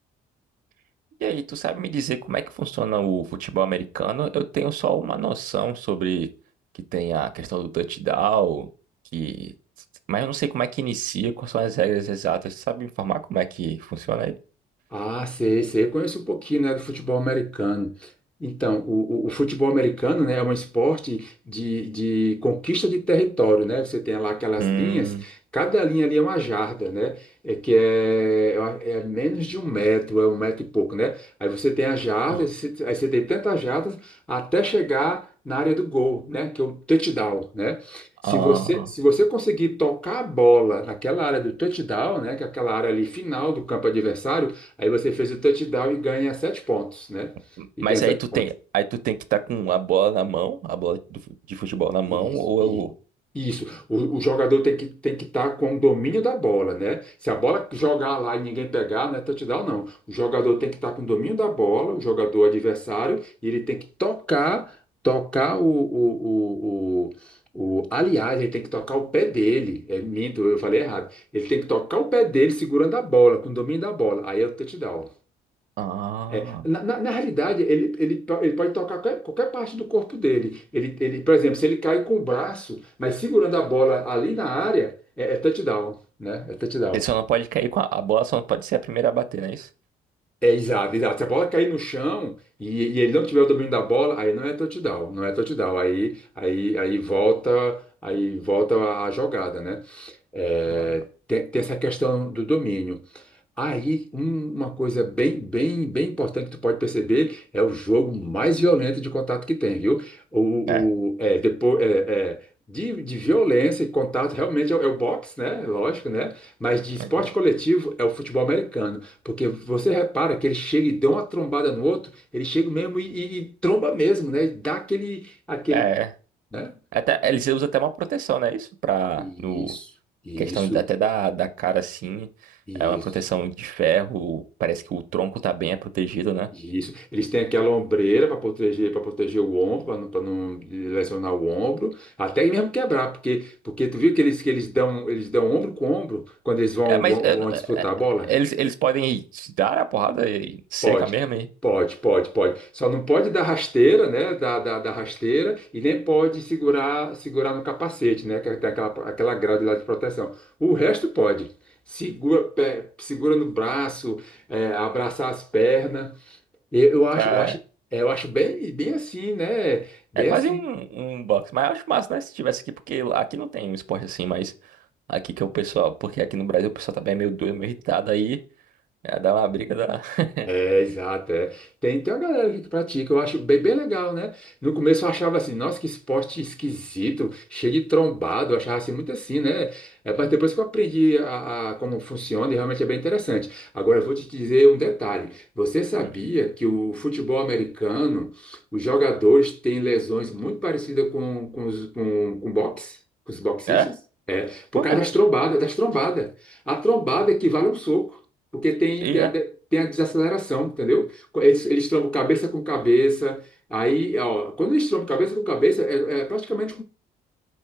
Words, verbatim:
E aí, tu sabe me dizer como é que funciona o futebol americano? Eu tenho só uma noção sobre que tem a questão do touchdown, que... mas eu não sei como é que inicia, quais são as regras exatas. Tu sabe me informar como é que funciona aí? Ah, sei, sei. Eu conheço um pouquinho, né, do futebol americano. Então, o, o, o futebol americano, né, é um esporte de, de conquista de território, né? Você tem lá aquelas linhas, Hum, cada linha ali é uma jarda, né? É que é, é menos de um metro, é um metro e pouco, né? Aí você tem as jardas, você- aí você tem tantas jardas até chegar na área do gol, né? Que é o touchdown, né? Se você, ah, se você conseguir tocar a bola naquela área do touchdown, né? Que é aquela área ali final do campo adversário, aí você fez o touchdown e ganha sete pontos, né? E ganha mas aí sete tu pontos. tem, aí tu tem que estar com a bola na mão, a bola do fu- de futebol na mão, Isso, ou e- eu... isso. O, o jogador tem que tem que estar com o domínio da bola, né? Se a bola jogar lá e ninguém pegar, não é touchdown, não. O jogador tem que estar com o domínio da bola, o jogador adversário, e ele tem que tocar, tocar o, o, o, o, o- aliás, ele tem que tocar o pé dele. É, minto, eu falei errado. Ele tem que tocar o pé dele segurando a bola, com o domínio da bola. Aí é o touchdown. É, Ah, na, na- na realidade, ele, ele, to- ele pode tocar qualquer, qualquer parte do corpo dele. Ele, ele, por exemplo, se ele cai com o braço, mas segurando a bola ali na área, é, é touchdown, né? É ele touchdown. só não pode cair com a, a bola, só não pode ser a primeira a bater, não é isso? É exato, exato. Se a bola cair no chão e, e ele não tiver o domínio da bola, aí não é touchdown, não é touchdown. Aí, aí, aí volta, aí volta a jogada, né? É, tem, tem essa questão do domínio. Aí, um- uma coisa bem, bem, bem importante que tu pode perceber é o jogo mais violento de contato que tem, viu? É. O, o- é, depois, é, é, de, de violência e contato realmente é, o é o boxe, né? Lógico, né? Mas de esporte coletivo é o futebol americano. Porque você repara que ele chega e dá uma trombada no outro, ele chega mesmo e, e- e tromba mesmo, né? E dá aquele, aquele, É. né? Até, eles usam até uma proteção, né? Isso pra, no Isso, questão da- isso, até da, da cara, assim, é uma isso. proteção de ferro, parece que o tronco tá bem é protegido, né? Isso. Eles têm aquela ombreira para proteger, para proteger o ombro, para não, pra não lesionar o ombro, até mesmo quebrar, porque, porque tu viu que eles, que eles dão, eles dão ombro com ombro quando eles É, vão, mas vão, vão é, disputar a é, bola? eles, eles podem se dar a porrada e seca Pode, mesmo, hein? pode, pode, pode. Só não pode dar rasteira, né? Da, da, da rasteira e nem pode segurar, segurar no capacete, né? Que tem aquela, aquela grade lá de proteção. O resto pode. Segura, pé- segura no braço, é, abraçar as pernas. Eu, eu acho, eu acho, É, é, eu acho bem, bem assim, né? é Bem quase assim. um, um boxe, mas eu acho massa, né? Se tivesse aqui, porque aqui não tem um esporte assim, mas aqui que é o pessoal, porque aqui no Brasil o pessoal tá bem meio doido, meio irritado, aí é, dá uma briga da. É, exato. É. Tem, tem uma galera aqui que pratica, eu acho bem, bem legal, né? No começo eu achava assim, nossa, que esporte esquisito, cheio de trombado, eu achava assim muito assim, né? É, mas depois que eu aprendi a, a- como funciona, e realmente é bem interessante. Agora eu vou te dizer um detalhe: você sabia que o futebol americano, os jogadores têm lesões muito parecidas com, com, os, com, com boxe, com os É? boxistas? É, por Por causa quê? das trombadas, das trombadas. A trombada equivale a um soco. Porque tem, E tem, a, é? de- tem a desaceleração, entendeu? Eles, eles trombam cabeça com cabeça. Aí, ó, quando eles trombam cabeça com cabeça, é, é praticamente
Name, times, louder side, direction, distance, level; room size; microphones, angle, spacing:
voice 1, 1.2-6.3 6.9-8.7 9.1-9.5 10.1-14.3 24.6-25.2 32.3-32.4 38.2-38.9 47.6-51.2 51.5-52.9 75.8-76.6 86.9-89.7 110.7-110.9 117.0-117.1 125.7-126.1 126.9-129.8 130.4-132.5 132.8-136.5 146.9-147.8 148.3-151.5 167.2-167.6 170.2-174.5 175.1-178.4 179.0-180.5 196.0-196.1 203.7-203.9 204.8-205.0 209.0-209.3, right 10 dB, 55° right, 0.4 m, -25 dB
voice 2, 14.9-18.1 18.4-47.3 47.8-48.4 52.1-52.8 53.3-64.8 65.0-75.1 76.3-87.0 90.4-103.2 103.6-125.9 126.5-126.8 129.2-129.9 130.3-130.8 132.7-133.0 136.6-148.3 150.8-151.1 151.6-161.5 161.9-166.4 166.7-167.6 167.9-170.6 180.5-203.0 203.3-204.0 204.3-208.2 208.5-216.8, right 1 dB, 5° left, 0.4 m, -23 dB
3.7 x 3.2 x 4.4 m
cardioid pair, 110°, 17 cm